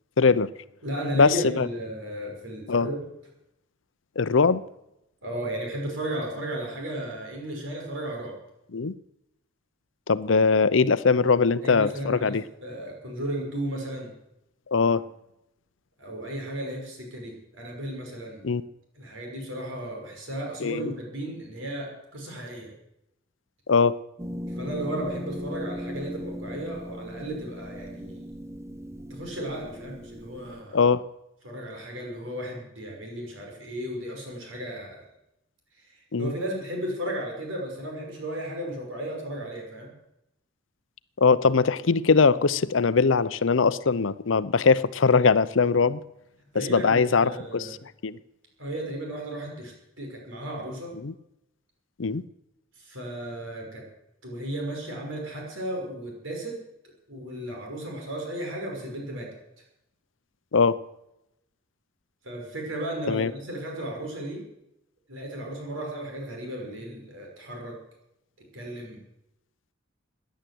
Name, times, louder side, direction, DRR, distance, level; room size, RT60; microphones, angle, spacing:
voice 1, 0.2-0.5 1.1-1.7 2.7-2.9 4.2-4.6 8.7-8.9 10.1-12.4 14.7-15.0 18.4-18.6 20.6-20.9 23.7-24.0 30.7-31.0 36.1-36.3 41.2-46.0 46.5-47.7 48.0-48.2 51.0-51.1 52.0-52.2 60.5-60.8 63.1-63.3, left 5 dB, 75° left, 16 dB, 0.6 m, -21 dB
voice 2, 0.8-3.0 5.2-8.4 11.6-14.1 16.0-18.4 19.0-22.7 24.5-28.2 29.1-30.8 31.4-35.0 35.8-39.9 46.5-47.7 48.6-50.9 52.8-53.8 54.2-56.6 57.1-59.3 62.2-64.4 65.1-67.8 68.4-69.0, right 1 dB, 80° right, 0 dB, 5.8 m, -34 dB
sound 1, 24.2-30.6, equal, 15° right, 0.8 m, -38 dB
17.0 x 10.5 x 7.9 m, 0.86 s
head